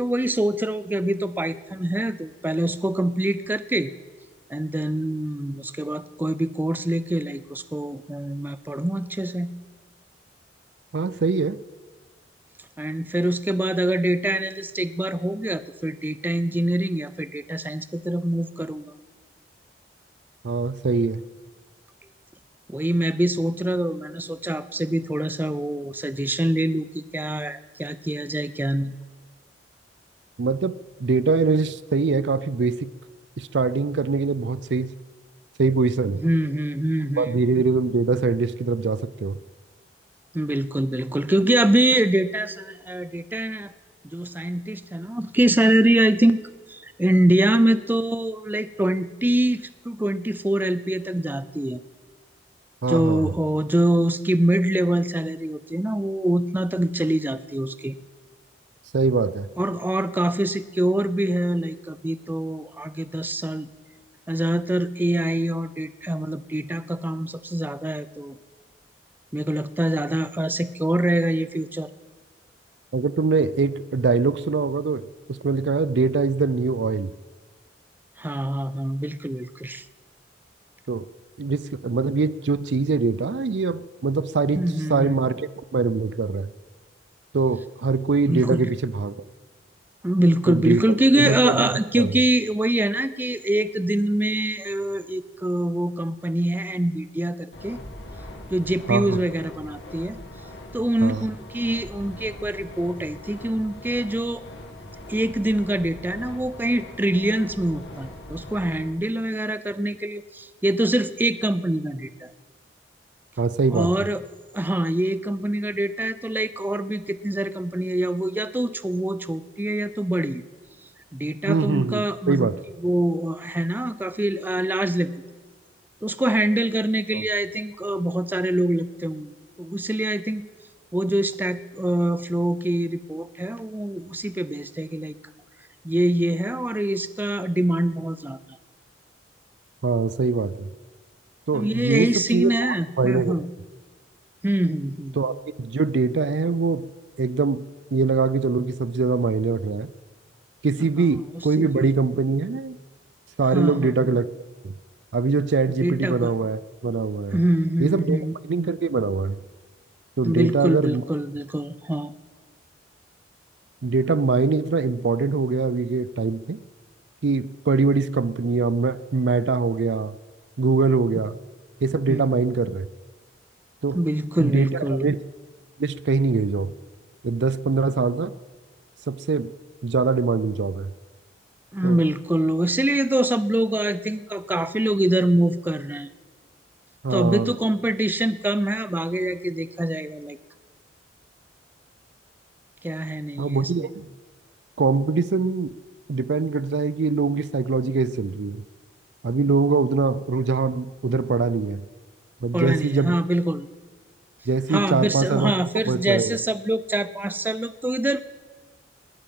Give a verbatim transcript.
तो वही सोच रहा हूँ कि अभी तो पाइथन है तो पहले उसको कंप्लीट करके एंड देन उसके बाद कोई भी कोर्स लेके लाइक उसको अ, मैं पढूँ अच्छे से। हाँ सही है। एंड फिर उसके बाद अगर डेटा एनालिस्ट एक बार हो गया तो फिर डेटा इंजीनियरिंग या फिर डेटा साइंस की तरफ मूव करूँगा। हाँ सही है। वही मैं भी सोच रहा था, मैंने सोचा आपसे भी थोड़ा सा वो सजेशन ले लूँ कि क्या क्या किया जाए क्या नहीं। मतलब डेटा एनालिस्ट सही है, काफ़ी बेसिक स्टार्टिंग करने के लिए बहुत सही सही पोजीशन है। हम्म हम्म हम्म बाद धीरे धीरे तुम डेटा साइंटिस्ट की तरफ जा सकते हो। हम्म, बिल्कुल बिल्कुल, क्योंकि अभी डेटा डेटा जो साइंटिस्ट है ना उसकी सैलरी आई थिंक इंडिया में तो like twenty two twenty four L P A तक जाती है। हाँ जो हाँ हाँ। ओ, जो उसकी मिड लेवल सैलरी होती है ना वो उतना तक चली जाती है उसकी। सही बात है। और और काफ़ी सिक्योर भी है लाइक अभी तो आगे दस साल ज़्यादातर ए आई और डेटा मतलब डेटा का काम सबसे ज़्यादा है, तो मेरे को लगता है ज़्यादा सिक्योर रहेगा ये फ्यूचर। अगर तुमने एक डायलॉग सुना होगा तो उसमें लिखा है data is the new oil. हाँ हाँ हाँ, बिल्कुल बिल्कुल। तो जिस मतलब ये जो चीज़ है डेटा, ये अब मतलब सारी हम्म हम्म सारे हम्म, मार्केट को मैनिपुलेट कर रहा है। तो हर कोई डेटा के बिल्कुल पीछे भाग रहा है। बिल्कुल तो बिल्कुल, डेटा क्योंकि अ, इन्हें अ, हाँ क्योंकि वही है ना कि एक दिन में अ, एक वो कंपनी है एनवीडिया करके जो हाँ जेपीयूज हाँ वगैरह बनाती है, तो उन हाँ उनकी उनकी एक बार रिपोर्ट आई थी कि उनके जो एक दिन का डेटा है ना वो कई ट्रिलियंस में होता है, तो उसको हैंडल वगैरह करने के लिए ये तो सिर्फ एक कंपनी का डेटा है। हाँ सही बात है। और हाँ ये एक कंपनी का डेटा है तो लाइक और भी कितनी सारी कंपनी है, या वो या तो छो, वो छोटी है या तो बड़ी है। डेटा हम्म तो हम्म उनका हम्म, सही मतलब बात है। कि वो है ना काफ़ी लार्ज लेवल, तो उसको हैंडल करने के हाँ लिए आई थिंक बहुत सारे लोग लगते होंगे, तो इसलिए आई थिंक वो जो स्टैक फ्लो की रिपोर्ट है वो उसी पे बेस्ड है कि लाइक ये ये है और इसका डिमांड बहुत ज़्यादा है। हाँ, सही बात है। तो तो ये ये यही सब चीज़ें सीन है। बहुत हाँ फायदा हाँ। करती हैं। हम्म हम्म हम्म तो आपकी जो डेटा है वो एकदम ये लगा के चलो कि सबसे ज़्यादा मायने रख रहा है। किसी भी हाँ कोई उसी भी बड़ी कंपनी है, सारे हाँ लोग हाँ डेटा हाँ, कलेक्ट करते हैं। अभी जो चैट जीपीटी डेटा बना का। हुआ है बना हुआ है हम्म ये हम्म सब डेटा हम्म माइनिंग करके ही बना हुआ है। तो डेटा बिल्कुल अगर बिल्कुल, देखो हाँ। डेटा माइन इतना इम्पोर्टेंट हो गया अभी के टाइम पे कि बड़ी बड़ी कंपनियां, मेटा हो गया, गूगल हो गया, ये सब डेटा माइन कर रहे हैं। तो बिल्कुल डेटा बिल्कुल। लिस्ट कहीं नहीं गई जॉब। ये दस पंद्रह साल तक सबसे ज़्यादा डिमांडिंग जॉब है। तो बिल्कुल इसीलिए तो सब लोग आई थिंक काफी लोग इधर मूव कर रहे हैं। तो अभी तो हाँ कंपटीशन कम है, अब आगे जाके देखा जाएगा लाइक क्या है हाँ नहीं है वही है। इसमें। कंपटीशन डिपेंड करता है कि लोगों की साइकोलॉजी कैसे चल रही है। अभी लोगों का उतना रुझान उधर पड़ा नहीं है, बट पढ़ा जैसे नहीं ही है, जब हाँ बिल्कुल। जैसे ही हाँ चार फिर पाँच स- साल बाद हाँ फिर बढ़ जैसे जाएगा। सब लोग चार पांच साल लोग तो इधर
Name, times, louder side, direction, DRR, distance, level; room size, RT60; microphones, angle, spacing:
voice 1, 0.0-3.9 4.5-9.5 12.8-18.9 22.7-28.9 36.2-37.3 40.3-43.7 44.1-46.4 46.7-51.8 52.9-57.9 59.6-63.7 64.3-68.4 69.3-71.9 78.2-79.8 84.6-85.2 88.3-88.7 90.0-97.8 98.5-100.2 100.7-104.4 105.1-112.3 113.7-114.2 114.5-120.4 121.1-122.5 122.8-125.1 126.0-130.4 130.9-135.1 135.8-138.4 141.5-143.5 144.4-145.2 150.8-151.1 151.3-151.9 153.5-154.1 155.8-156.3 157.3-158.4 160.2-162.1 172.1-172.2 173.9-175.1 181.7-186.1 187.1-190.4 192.8-193.7 202.5-203.7 204.7-208.2, right 1 dB, 10° right, 14 dB, 0.5 m, -24 dB
voice 2, 10.9-11.6 20.4-21.2 30.4-32.9 33.4-34.9 35.6-36.2 37.2-39.4 52.8-53.3 58.9-59.5 72.9-77.1 80.9-81.1 81.4-84.6 84.9-86.5 87.3-89.2 90.5-91.7 92.0-92.2 98.9-99.2 101.0-101.2 113.4-113.9 121.5-122.6 127.1-127.2 139.8-140.7 141.5-143.3 145.2-146.9 147.2-147.6 147.9-149.9 150.6-152.8 153.4-154.3 154.6-154.7 155.1-157.4 157.8-158.2 158.5-159.4 160.2-161.0 163.8-166.6 167.2-170.2 170.6-171.4 171.8-172.9 173.8-174.0 174.4-175.2 175.8-176.7 177.2-178.3 179.1-179.5 179.8-180.9 181.8-182.0 187.0-187.5 193.4-194.1 194.8-195.7 196.1-198.6 199.2-201.8 202.4-203.2 204.5-205.5 205.8-206.4, right 4 dB, 80° right, 17 dB, 0.5 m, -23 dB
sound 1, 97.5-108.9, left 1 dB, 80° left, 2.1 m, -41 dB
20.0 x 8.5 x 7.7 m, 1.4 s
head